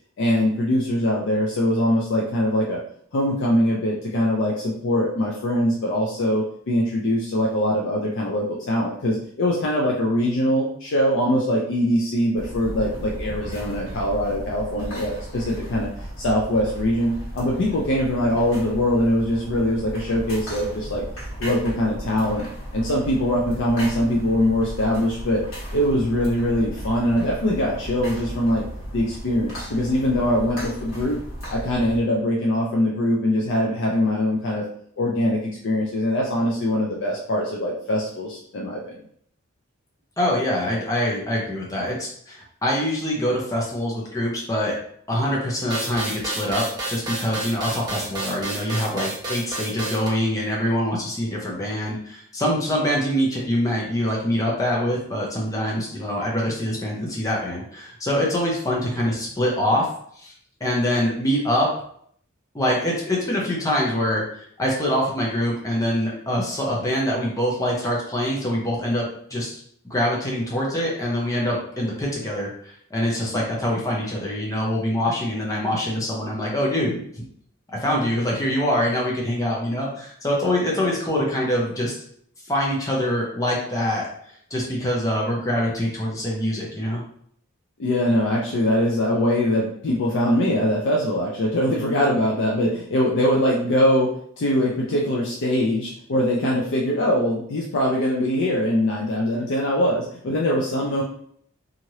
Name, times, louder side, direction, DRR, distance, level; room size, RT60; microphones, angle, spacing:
voice 1, 0.2-2.8 3.1-15.9 16.2-21.0 21.4-22.5 22.7-25.4 25.7-28.6 28.9-31.2 31.5-34.6 35.0-35.4 35.6-39.0 73.3-73.4 87.8-94.1 94.4-101.0, left 1 dB, 65° left, -3 dB, 0.5 m, -22 dB
sound 1, 12.3-32.0, equal, 85° left, 1.4 m, -35 dB
voice 2, 40.2-44.7 45.1-59.9 60.2-60.3 60.6-61.7 62.5-69.6 69.8-77.0 77.7-82.0 82.5-84.1 84.5-87.0, equal, 15° left, -3 dB, 0.7 m, -24 dB
sound 2, 45.7-50.1, right 2 dB, 20° right, 0.8 m, -30 dB
3.1 x 2.5 x 2.8 m, 0.64 s
head